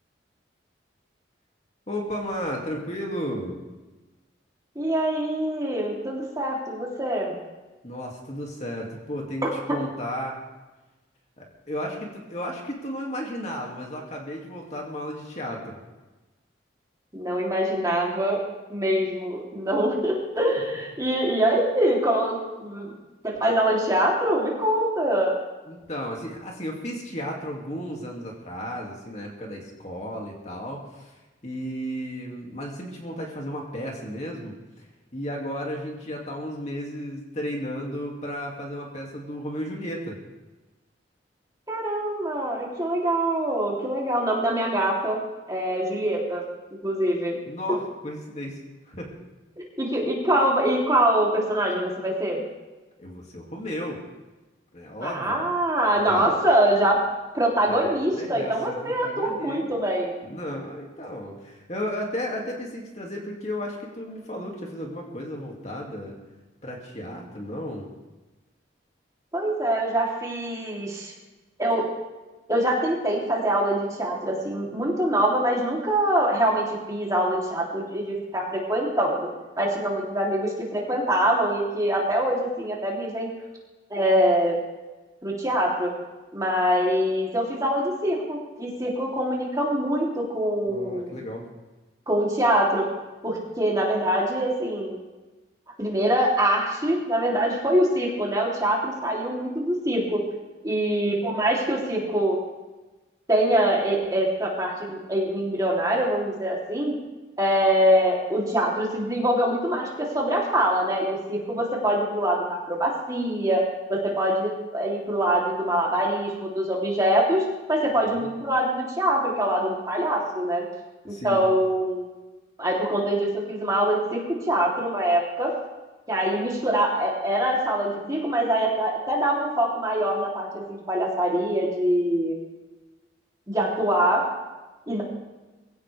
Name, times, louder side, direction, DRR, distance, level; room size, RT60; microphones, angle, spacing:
voice 1, 1.9-3.6 7.8-10.4 11.4-15.8 25.7-31.1 31.4-34.9 35.1-40.2 47.5-49.1 53.0-54.0 54.7-55.4 55.9-56.3 57.6-59.7 60.2-66.1 66.6-67.9 90.7-91.5 118.0-118.3 121.1-121.4, equal, 35° left, -1 dB, 2.4 m, -34 dB
voice 2, 4.7-7.3 9.4-9.5 17.1-18.4 18.7-22.9 23.2-25.3 41.7-45.2 45.5-46.4 46.8-47.4 47.7-47.8 49.6-52.4 55.0-57.0 57.3-60.1 69.3-71.1 71.6-71.9 72.5-79.3 79.6-83.3 83.9-84.6 85.2-85.9 86.3-91.2 92.1-92.8 93.2-94.9 95.8-100.2 100.6-102.4 103.3-106.9 107.4-113.6 113.9-120.6 121.1-122.0 122.6-124.2 124.5-125.5 126.1-132.4 133.5-134.2 134.9-135.0, right 1 dB, 20° right, -3 dB, 3.1 m, -24 dB
22.0 x 16.0 x 3.5 m, 1.2 s
head